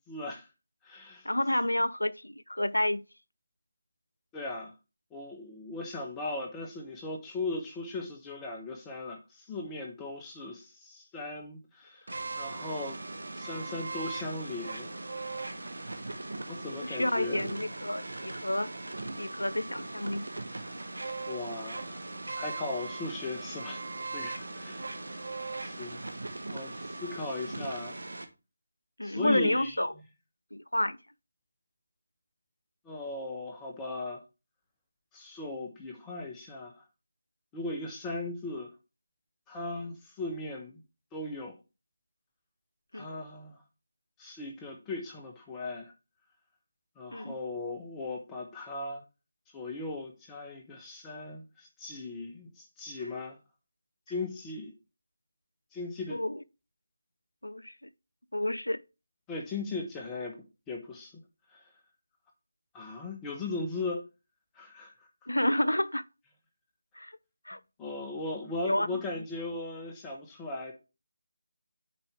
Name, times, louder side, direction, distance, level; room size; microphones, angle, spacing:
voice 1, 0.1-0.5 0.8-1.3 4.3-4.7 5.1-13.0 13.4-14.9 16.5-17.5 21.3-22.0 22.4-23.8 24.1-24.9 25.6-26.0 26.5-28.0 29.0-29.8 32.8-34.2 35.1-36.8 37.5-38.7 39.5-40.8 41.1-41.6 42.9-43.6 44.2-45.9 47.0-49.0 49.5-53.4 54.1-54.7 55.7-56.2 59.3-60.4 60.7-61.1 61.5-61.6 62.7-64.0 64.5-65.1 67.8-70.7, left 2 dB, 10° left, 1.1 m, -38 dB
voice 2, 1.2-3.1 16.8-18.7 19.2-20.3 29.0-29.9 30.5-31.0 42.9-43.1 47.1-47.4 56.1-56.4 57.4-57.9 58.3-58.8 65.3-66.0 67.0-67.1 67.5-67.6 68.6-69.0, left 1 dB, 85° left, 0.6 m, -30 dB
sound 1, 12.1-28.3, right 2 dB, 70° right, 1.1 m, -39 dB
9.4 x 4.3 x 3.3 m
figure-of-eight pair, 160°, 0 cm